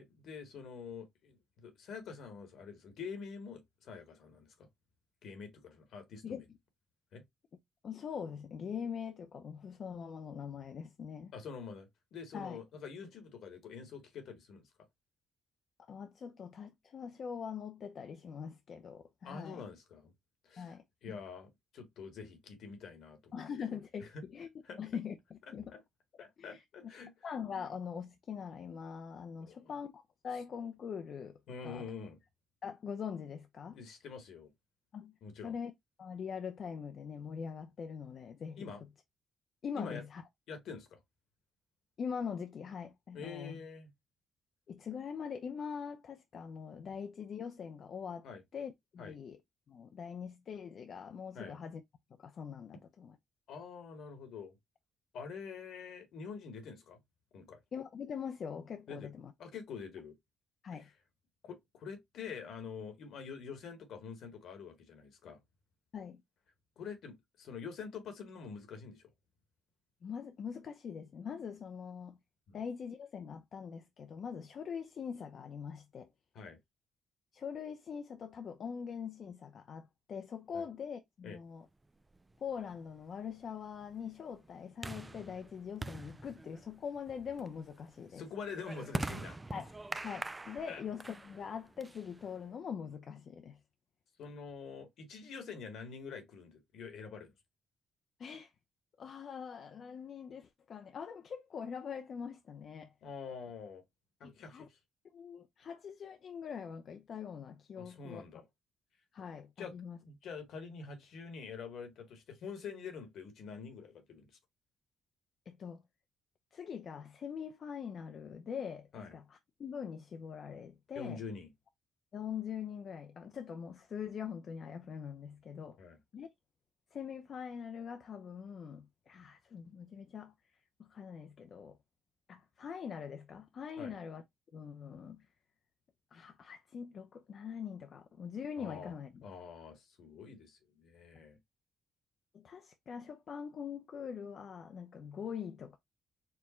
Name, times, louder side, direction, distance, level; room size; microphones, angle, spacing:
voice 1, 0.0-4.7 5.2-6.5 7.1-7.2 11.3-14.7 19.2-20.1 20.4-20.7 21.0-23.4 24.0-24.2 24.6-24.8 25.7-25.8 26.2-27.1 29.4-29.7 31.5-32.2 33.7-34.5 35.2-35.6 38.6-38.8 39.8-40.0 40.5-41.0 43.1-43.9 48.2-48.4 49.0-49.2 51.3-51.6 53.5-54.6 55.1-57.0 57.3-57.6 58.9-59.1 59.4-60.2 60.8-60.9 61.4-65.4 66.8-69.0 72.5-72.6 76.3-76.6 80.5-80.6 81.2-81.4 88.1-89.4 90.7-90.8 94.2-97.3 103.0-103.8 104.2-104.8 107.8-108.5 109.6-109.7 110.0-114.4 118.9-119.1 120.9-121.5 125.8-126.0 133.8-133.9 138.6-138.9 139.2-141.4, left 5 dB, 75° left, 1.4 m, -46 dB
voice 2, 7.8-11.3 12.3-12.6 15.8-19.7 20.6-21.2 23.3-24.5 24.8-25.8 26.4-26.9 27.2-31.8 32.6-33.8 34.9-35.1 35.4-35.7 36.0-38.7 39.6-40.2 42.0-43.6 44.7-48.3 48.5-49.4 49.7-51.8 52.2-53.2 57.7-59.3 60.6-60.9 65.9-66.2 70.0-72.2 72.5-76.1 77.3-81.7 82.4-88.2 89.5-89.7 90.0-93.6 98.2-98.5 99.0-102.9 104.2-104.7 105.1-108.2 109.1-110.0 115.5-115.8 116.5-121.2 122.1-125.9 126.1-126.3 126.9-130.3 130.8-131.8 132.3-134.2 134.5-135.3 136.1-139.2 142.3-145.8, left 7 dB, 55° left, 0.5 m, -43 dB
sound 1, 82.1-92.5, right 2 dB, 20° right, 0.3 m, -45 dB
4.5 x 2.1 x 4.2 m
cardioid pair, 90°, 0 cm